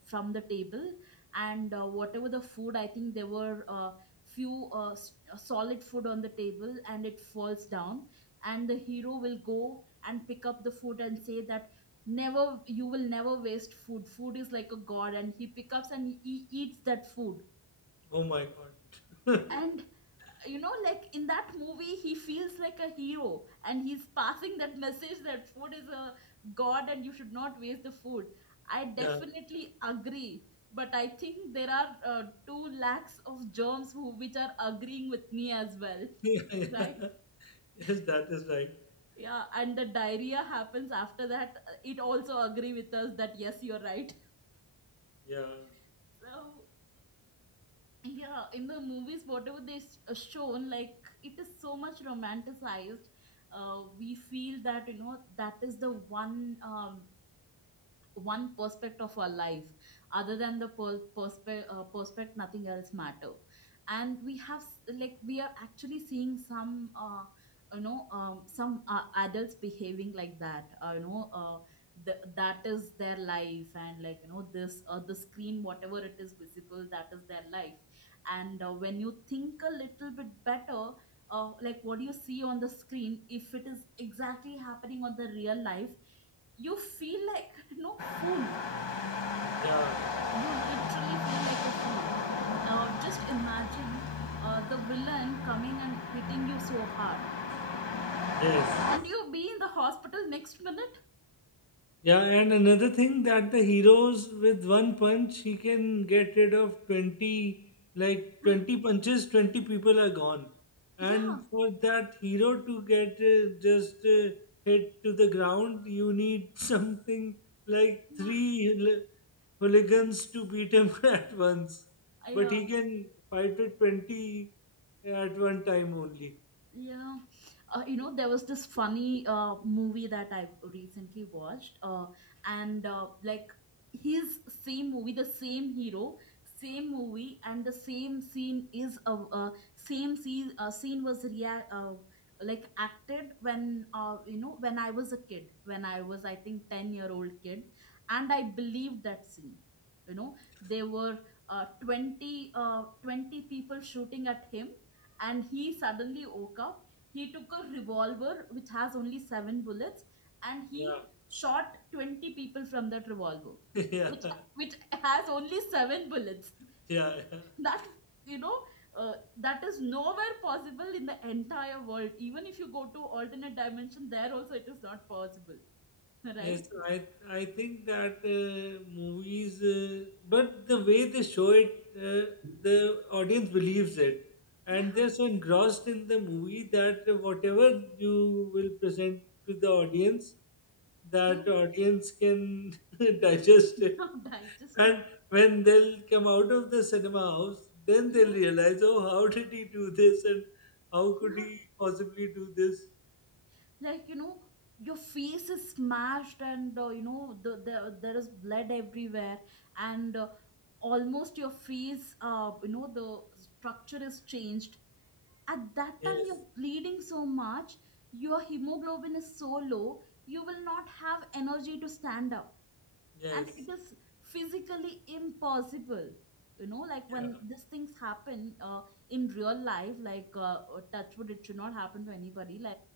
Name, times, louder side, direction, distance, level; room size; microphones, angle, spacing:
voice 1, 0.0-4.0 4.3-8.0 8.4-11.7 12.1-17.4 19.5-19.8 20.4-28.3 28.7-30.4 30.7-36.1 36.7-37.0 37.8-37.9 39.2-44.1 46.2-46.6 48.0-53.0 53.5-57.0 58.2-67.3 67.7-71.7 72.0-76.3 76.7-81.0 81.3-85.9 86.6-88.6 90.3-94.1 94.4-97.3 98.8-101.0 108.4-108.6 111.0-111.4 118.1-118.3 122.2-122.7 126.7-133.5 133.9-136.3 136.6-142.0 142.4-149.6 150.1-154.8 155.2-156.8 157.1-160.0 160.4-161.0 161.3-163.6 164.1-164.3 164.6-166.5 167.6-168.0 168.3-175.6 176.2-176.7 182.4-182.6 184.7-185.0 191.3-191.5 194.0-194.7 198.1-198.4 201.2-201.5 203.8-204.4 204.8-210.4 210.8-214.7 215.5-217.7 218.1-222.5 223.3-223.9 224.3-226.1 226.6-232.7, right 2 dB, 30° right, 1.4 m, -37 dB
voice 2, 18.1-18.7 19.3-19.6 29.0-29.2 36.2-37.1 37.8-38.7 45.3-45.7 89.6-90.3 98.3-98.9 102.0-107.6 108.0-110.5 111.0-114.3 114.7-117.3 117.7-119.0 119.6-121.8 122.3-124.5 125.0-126.3 160.8-161.0 163.8-164.3 166.9-167.4 176.4-182.3 182.6-184.2 184.7-189.2 189.5-190.3 191.1-194.0 194.8-200.4 200.9-202.9 216.0-216.2 223.2-223.5 227.2-227.3, left 2 dB, 35° left, 0.8 m, -27 dB
sound 1, 88.0-99.0, left 5 dB, 65° left, 1.3 m, -34 dB
12.5 x 4.2 x 7.3 m
wide cardioid pair, 65°, 46 cm